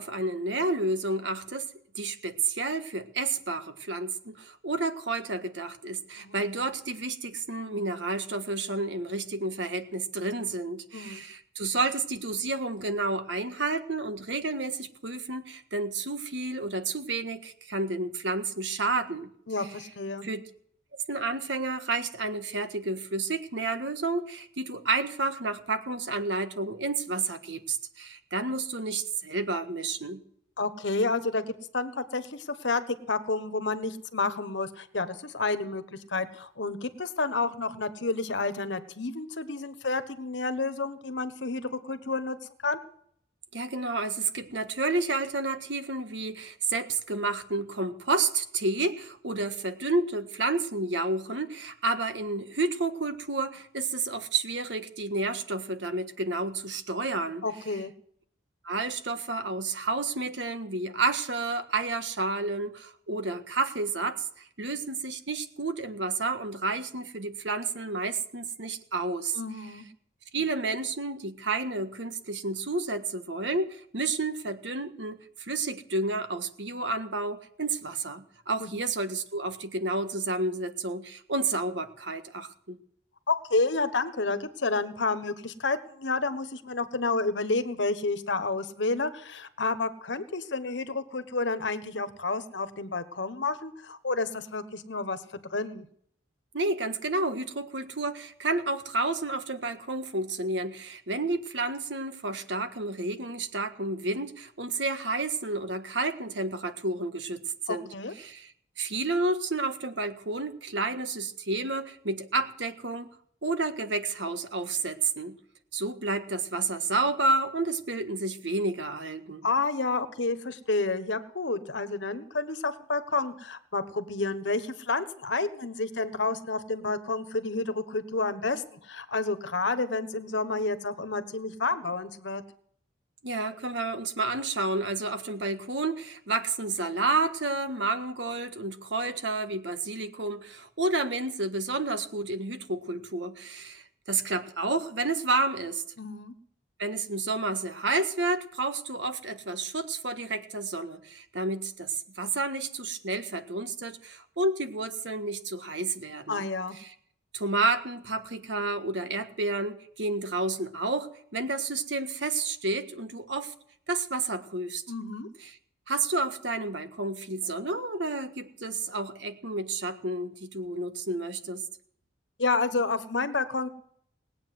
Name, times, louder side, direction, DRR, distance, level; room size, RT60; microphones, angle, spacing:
voice 1, 0.0-1.7 1.9-19.3 20.2-20.4 21.1-30.2 43.5-57.4 58.6-64.2 64.6-69.4 70.3-82.8 96.5-107.4 107.7-107.9 108.2-108.5 108.8-113.1 113.4-115.3 115.7-119.4 133.2-145.8 146.8-151.9 152.2-156.4 156.8-156.9 157.3-163.5 163.9-164.8 165.4-165.5 165.9-171.6, right 3 dB, 85° right, 9 dB, 1.5 m, -30 dB
voice 2, 10.9-11.2 19.5-20.3 30.6-42.4 42.6-42.8 57.4-57.9 69.3-69.9 78.6-78.8 83.3-95.2 95.5-95.8 107.7-108.1 119.4-132.4 146.0-146.3 156.3-156.8 164.9-165.3 172.4-173.7, left 3 dB, 85° left, 11 dB, 1.3 m, -30 dB
19.5 x 8.8 x 7.7 m, 0.64 s
head